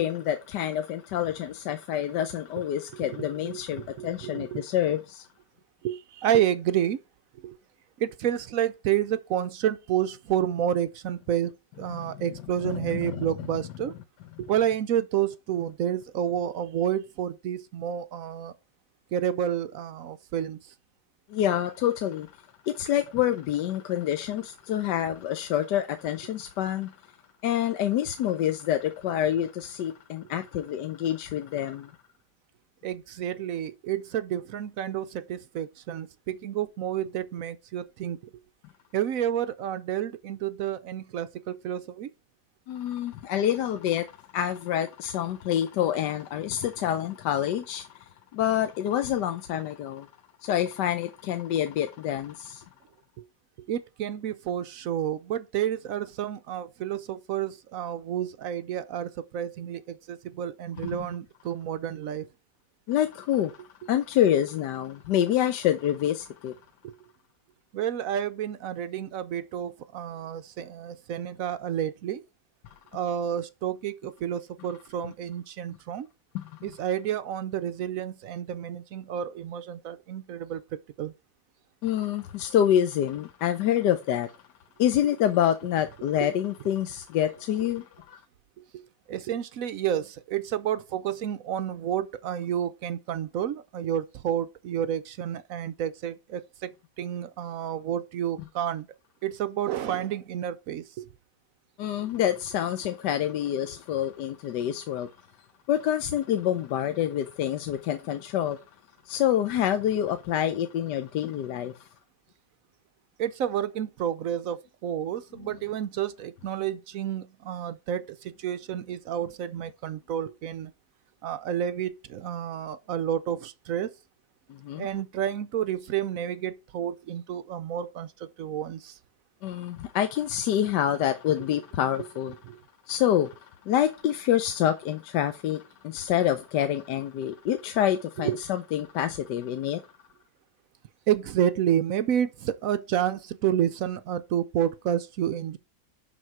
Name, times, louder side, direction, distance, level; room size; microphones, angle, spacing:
voice 1, 0.0-5.3 11.9-12.2 12.6-13.3 21.3-22.3 22.6-26.9 27.4-31.9 42.7-50.1 50.4-52.6 60.8-60.9 62.9-63.5 63.9-66.5 76.3-76.6 81.8-84.3 84.8-88.2 101.8-105.1 105.7-108.6 109.0-111.9 124.5-124.9 129.4-132.4 132.8-133.3 133.6-139.8, left 11 dB, 70° left, 1.2 m, -27 dB
voice 2, 3.4-4.6 5.8-7.0 7.4-7.6 8.0-11.5 11.8-14.0 14.4-18.5 19.1-20.7 32.8-38.2 38.9-42.1 53.7-62.3 66.8-66.9 67.7-72.2 72.9-76.1 76.6-80.6 81.0-81.1 88.7-88.8 89.1-96.7 97.0-98.9 99.2-101.1 113.2-120.7 121.2-123.9 124.8-129.0 132.4-132.6 138.2-138.4 141.1-145.6, right 10 dB, 70° right, 0.8 m, -30 dB
11.0 x 4.3 x 4.6 m
omnidirectional pair, 2.0 m